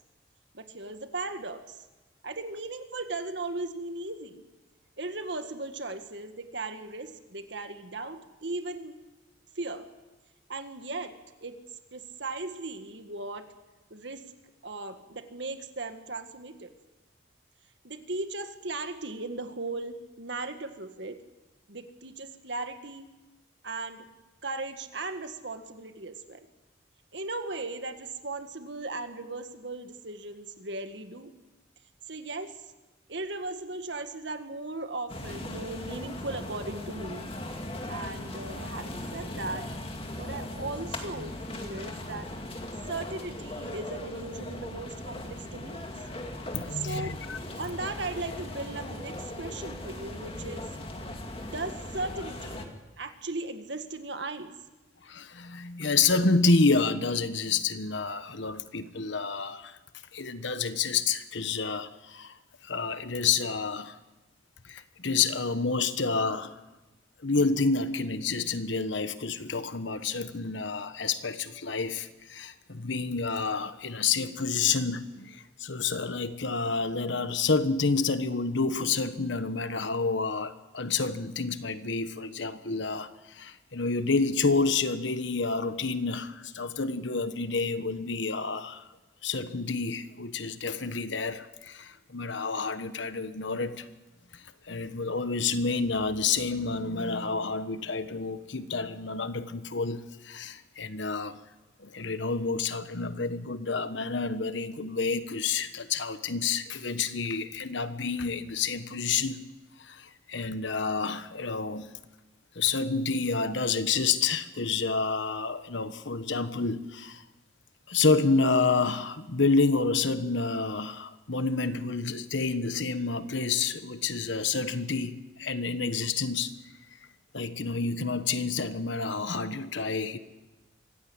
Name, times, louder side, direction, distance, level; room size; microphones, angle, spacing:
voice 1, 0.5-1.9 2.2-4.4 5.0-9.0 9.6-9.9 10.5-11.1 11.4-11.6 11.9-13.5 13.9-14.3 14.6-16.7 17.8-21.2 21.7-23.1 23.6-24.0 24.4-26.5 27.1-31.3 32.1-32.6 33.1-37.3 37.9-39.7 40.2-42.3 42.9-45.9 46.7-47.2 47.6-50.7 51.4-52.7 53.0-54.5, right 2 dB, 65° right, 1.8 m, -37 dB
sound 1, 35.1-52.7, left 1 dB, 30° left, 2.3 m, -38 dB
voice 2, 46.5-47.4 55.0-59.8 60.1-62.4 62.6-64.0 64.6-66.6 67.2-88.8 89.2-93.9 94.3-101.4 101.8-109.4 109.8-111.9 112.5-117.2 117.9-126.5 127.3-130.2, left 4 dB, 70° left, 1.2 m, -29 dB
24.5 x 16.0 x 8.7 m
head